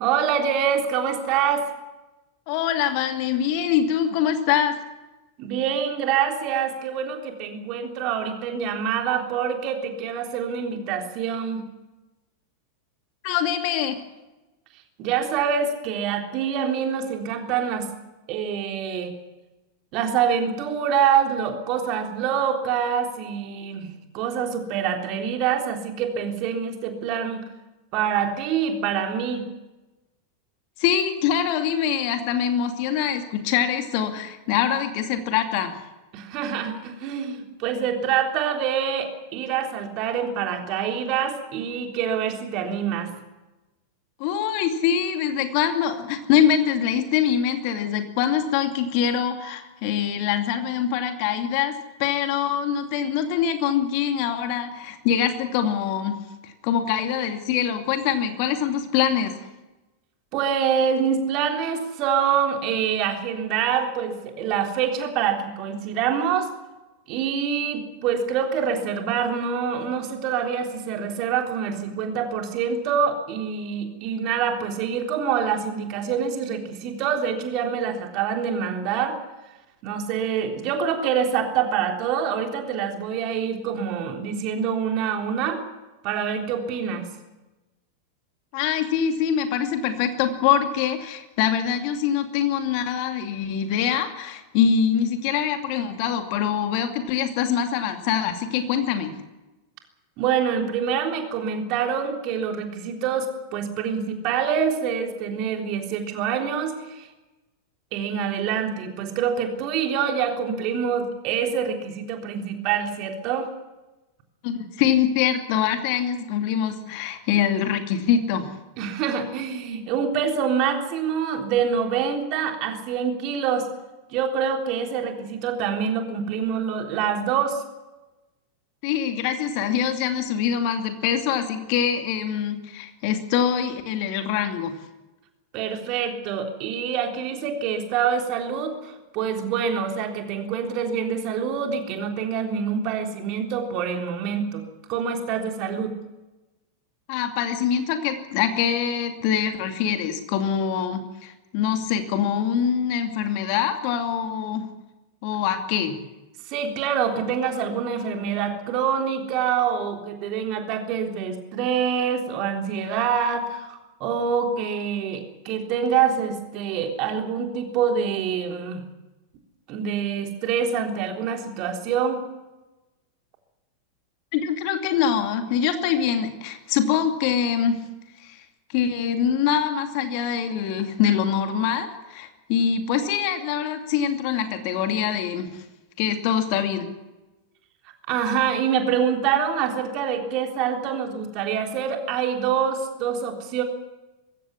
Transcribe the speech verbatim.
Hola Jess, ¿cómo estás? Hola, Vane, bien, ¿y tú cómo estás? Bien, gracias. Qué bueno que te encuentro ahorita en llamada porque te quiero hacer una invitación. No, dime. Ya sabes que a ti y a mí nos encantan las, eh, las aventuras, lo- cosas locas y cosas súper atrevidas, así que pensé en este plan para ti y para mí. Sí, claro, dime, hasta me emociona escuchar eso. ¿Ahora de qué se trata? Pues se trata de ir a saltar en paracaídas y quiero ver si te animas. Uy, sí, ¿desde cuándo? No inventes, leíste mi mente, ¿desde cuándo estoy que quiero eh, lanzarme de un paracaídas? Pero no te, no tenía con quién, ahora llegaste como, como caída del cielo. Cuéntame, ¿cuáles son tus planes? Pues mis planes son eh, agendar pues la fecha para que coincidamos y pues creo que reservar, no, no sé todavía si se reserva con el cincuenta por ciento y, y nada, pues seguir como las indicaciones y requisitos, de hecho ya me las acaban de mandar, no sé, yo creo que eres apta para todo, ahorita te las voy a ir como diciendo una a una para ver qué opinas. Ay, sí, sí, me parece perfecto porque la verdad yo sí no tengo nada de idea y ni siquiera había preguntado, pero veo que tú ya estás más avanzada, así que cuéntame. Bueno, en primera me comentaron que los requisitos pues principales es tener dieciocho años en adelante. Y pues creo que tú y yo ya cumplimos ese requisito principal, ¿cierto? Sí, cierto, hace años cumplimos el requisito. Un peso máximo de noventa a cien kilos. Yo creo que ese requisito también lo cumplimos lo- las dos. Sí, gracias a Dios ya no he subido más de peso, así que em, estoy en el rango. Perfecto. Y aquí dice que estado de salud, pues bueno, o sea, que te encuentres bien de salud y que no tengas ningún padecimiento por el momento. ¿Cómo estás de salud? Ah, padecimiento, ¿a qué, a qué te refieres? ¿Como, no sé, como una enfermedad o, o a qué? Sí, claro, que tengas alguna enfermedad crónica o que te den ataques de estrés o ansiedad o que, que tengas este algún tipo de, de estrés ante alguna situación. Yo creo que no, yo estoy bien. Supongo que, que nada más allá del- de lo normal. Y pues sí, la verdad sí entro en la categoría de que todo está bien. Ajá, y me preguntaron acerca de qué salto nos gustaría hacer. Hay dos, dos opciones.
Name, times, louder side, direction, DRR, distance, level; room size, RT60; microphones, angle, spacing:
voice 1, 0.0-1.7 5.4-11.6 15.0-17.9 18.3-19.1 19.9-27.4 27.9-29.5 36.1-43.1 60.3-66.5 67.1-79.2 79.8-85.6 86.0-87.0 100.2-107.1 107.9-113.5 118.8-123.7 124.1-127.6 135.5-145.9 156.5-168.9 169.7-172.2 188.1-193.6, right 7 dB, 40° right, 3 dB, 3.6 m, -25 dB
voice 2, 2.5-4.8 13.2-14.0 30.8-35.7 44.2-59.4 88.5-99.2 114.4-118.5 128.8-134.7 147.1-154.7 155.2-155.9 174.3-177.8 178.2-178.4 178.7-185.6 186.0-186.9, left 9 dB, 45° left, 6 dB, 2.5 m, -24 dB
21.5 x 16.0 x 9.7 m, 1.1 s
figure-of-eight pair, 90°, 0 cm